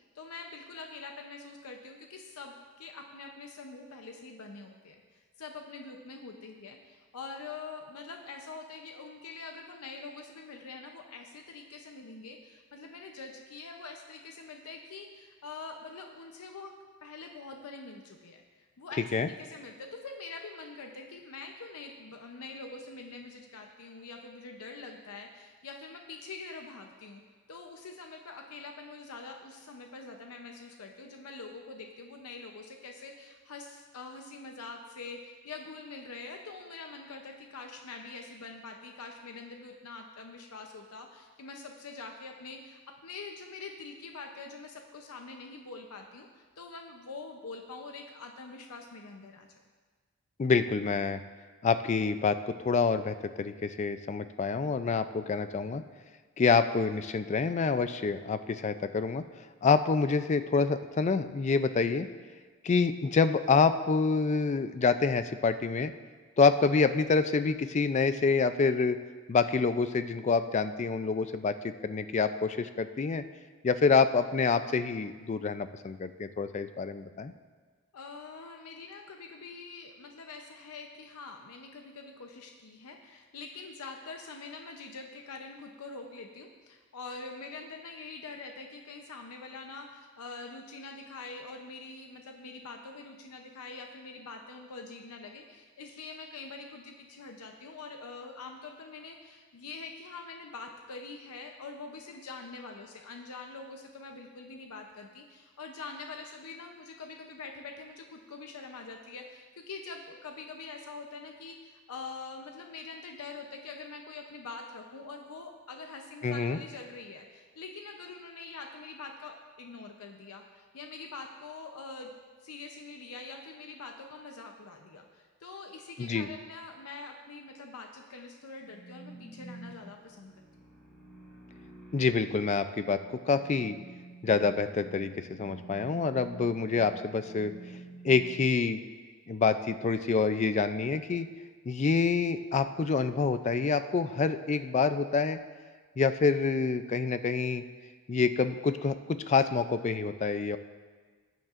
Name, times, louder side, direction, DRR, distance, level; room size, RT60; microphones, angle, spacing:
voice 1, 0.0-16.7 17.0-18.4 18.8-27.2 27.5-49.6 77.9-122.1 122.4-130.3, left 4 dB, 90° left, 3 dB, 0.7 m, -45 dB
voice 2, 50.4-51.2 51.6-55.8 56.4-59.2 59.6-62.1 62.6-65.9 66.4-69.0 69.3-73.2 73.6-77.3 116.2-116.6 126.0-126.3 131.9-133.8 134.2-137.5 138.0-138.8 139.3-141.3 141.7-145.4 146.0-147.6 148.1-150.6, left 4 dB, 30° left, 11 dB, 0.3 m, -27 dB
sound 1, 128.6-138.3, right 2 dB, 5° left, 2.8 m, -49 dB
14.5 x 9.1 x 2.5 m, 1.4 s
head